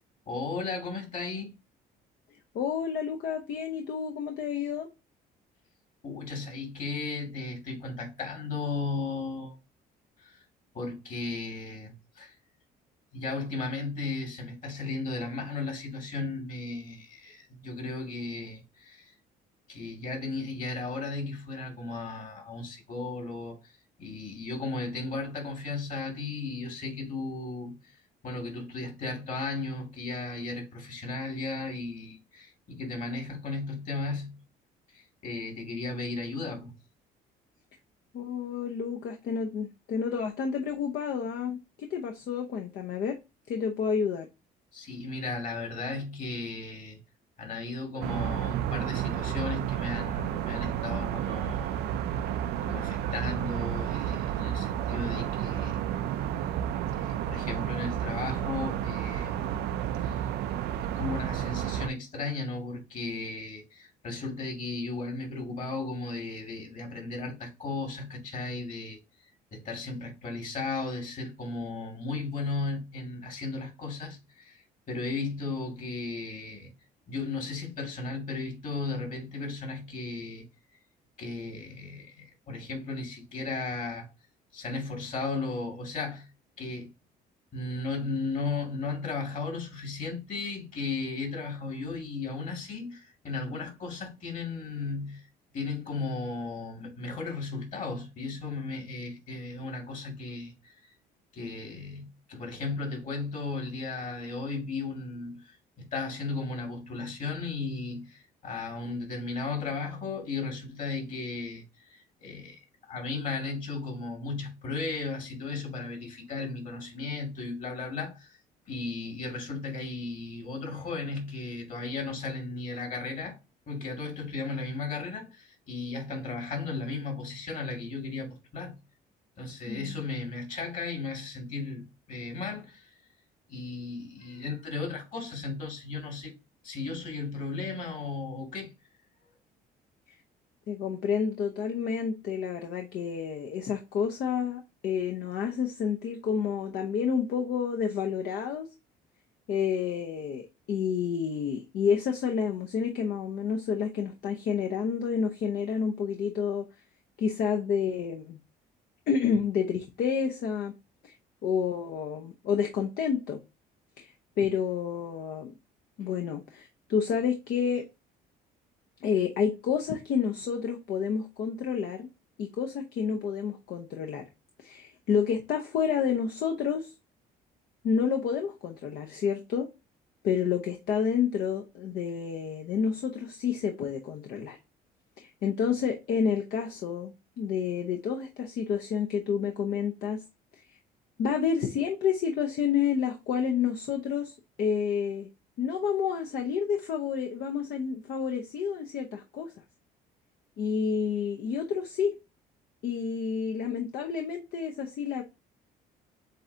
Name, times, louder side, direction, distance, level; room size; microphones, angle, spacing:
voice 1, 0.3-1.5 6.0-9.5 10.2-10.4 10.7-12.4 13.1-19.1 19.7-23.7 24.0-28.0 28.2-34.4 34.9-36.7 44.7-47.0 47.4-51.9 52.6-55.9 56.9-59.6 60.0-60.3 60.8-69.0 69.5-76.7 77.1-80.4 81.2-84.1 84.5-86.3 86.6-86.9 87.5-95.2 95.5-100.9 101.3-118.4 118.7-123.4 123.7-128.8 129.4-133.0 133.5-136.3 136.6-138.7, left 3 dB, 50° left, 2.4 m, -35 dB
voice 2, 2.5-4.9 38.1-43.2 43.5-44.3 129.7-130.0 140.7-148.7 149.5-156.6 157.2-158.4 159.1-160.7 161.0-161.1 161.4-163.4 164.0-165.5 166.0-167.8 169.0-172.1 172.4-174.3 174.6-176.9 177.8-179.7 180.2-184.6 185.2-190.2 191.2-195.3 195.6-199.5 200.6-202.1 202.8-205.2, left 7 dB, 70° left, 0.7 m, -29 dB
sound 1, 48.0-61.9, right 10 dB, 75° right, 0.5 m, -31 dB
7.5 x 2.6 x 2.7 m
cardioid pair, 110°, 17 cm